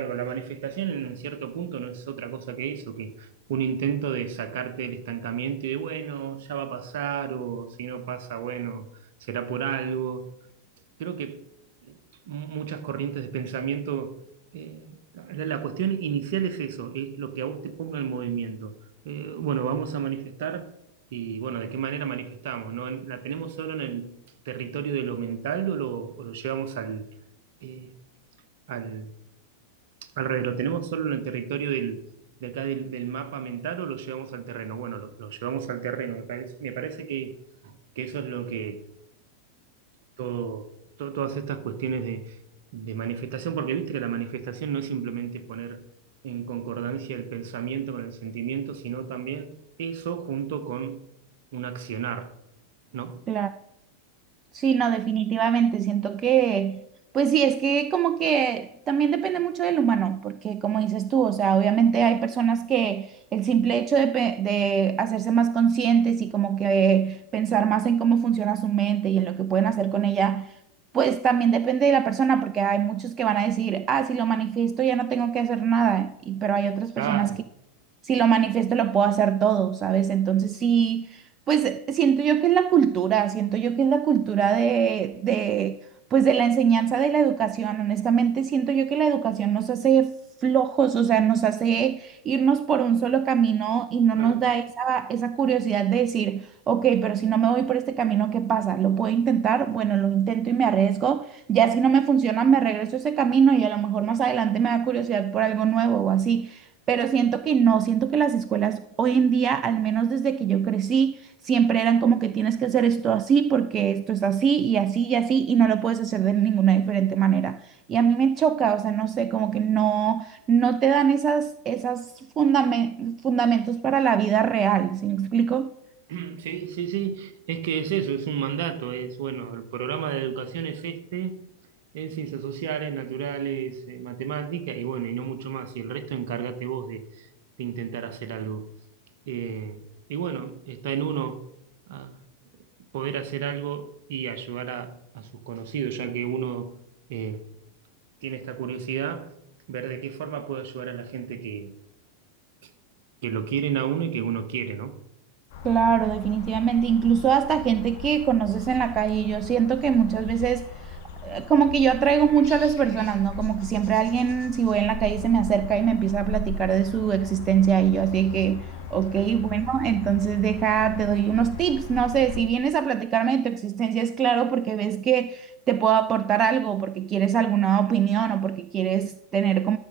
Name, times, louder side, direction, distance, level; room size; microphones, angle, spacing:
voice 1, 0.0-8.9 9.2-10.3 11.0-11.4 11.8-12.0 12.2-14.2 14.5-18.7 19.0-20.7 21.1-24.2 24.4-27.1 27.6-27.9 28.7-29.1 30.0-32.0 32.4-37.4 37.6-38.8 40.2-40.7 41.0-42.4 42.7-45.9 46.2-49.5 49.8-51.1 51.5-52.3 52.9-53.2 77.0-77.4 94.1-94.4 126.1-131.4 131.9-137.3 137.6-138.7 139.3-139.8 140.1-141.4 141.9-142.2 142.9-146.8 147.1-147.4 148.2-149.3 149.7-151.7 152.6-152.7 153.2-155.0 169.2-169.3, right 8 dB, 55° right, 1.0 m, -31 dB
voice 2, 54.5-56.8 57.1-70.5 70.9-77.4 78.0-85.8 86.1-125.7 155.6-179.8, right 8 dB, 30° right, 0.4 m, -22 dB
sound 1, 155.5-172.4, left 4 dB, 50° left, 2.0 m, -37 dB
13.0 x 5.5 x 5.3 m
figure-of-eight pair, 90°, 0 cm